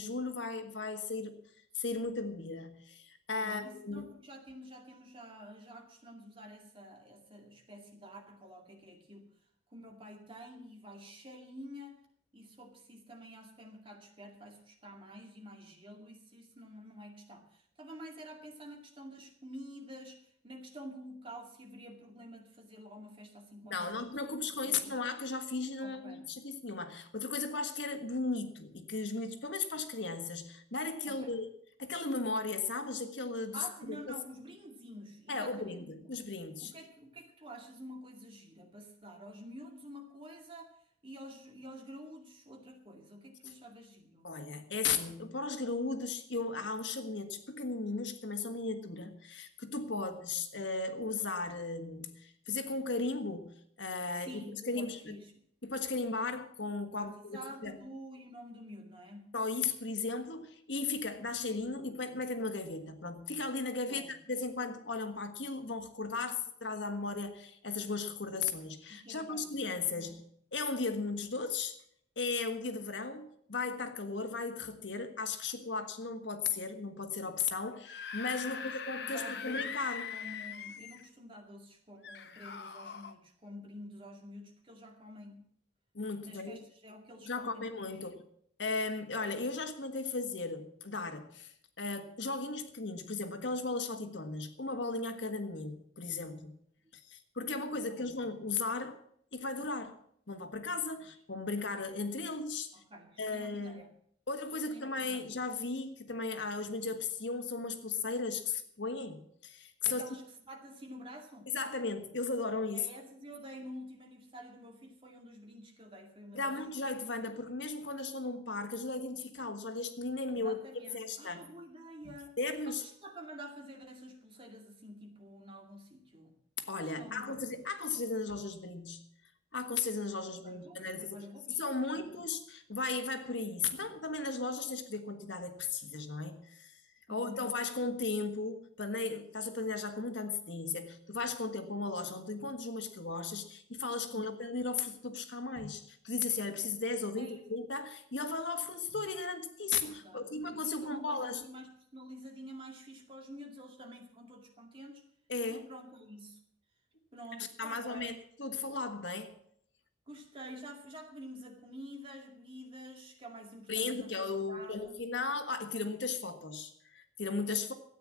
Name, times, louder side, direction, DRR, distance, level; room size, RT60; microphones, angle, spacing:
voice 1, 0.0-1.3 1.7-4.1 23.7-31.4 31.8-34.2 35.3-36.7 44.2-55.2 55.6-57.8 59.3-70.2 70.5-71.8 72.2-80.1 85.9-86.6 87.2-88.2 88.6-96.5 96.9-99.0 99.3-100.0 100.3-102.7 103.2-103.8 104.3-110.0 111.5-112.9 116.3-120.6 120.9-121.5 122.4-122.8 126.7-129.0 129.5-131.2 131.6-136.8 137.1-151.4 155.3-155.6 157.4-159.3 163.7-167.7, left 4 dB, 80° left, 7 dB, 1.5 m, -36 dB
voice 2, 3.3-9.3 9.7-12.0 12.3-24.0 24.6-25.0 25.8-26.3 31.1-31.3 33.5-35.8 36.6-40.8 41.0-44.3 49.7-50.6 54.1-55.3 56.9-59.3 63.8-64.2 68.9-69.5 69.9-70.1 78.4-85.5 86.2-88.1 97.7-98.1 102.7-103.9 104.6-105.3 109.8-111.5 112.7-116.6 120.3-122.4 122.7-126.3 127.0-127.4 130.4-132.1 137.1-137.5 144.1-144.4 147.2-147.5 149.8-155.0 155.5-156.4 157.1-158.2 160.1-165.0, equal, 30° right, 2 dB, 2.3 m, -49 dB
Screaming / Screech, 77.7-81.1 82.0-83.1, left 7 dB, 60° left, 0.8 m, -41 dB
13.5 x 9.0 x 7.4 m, 0.66 s
head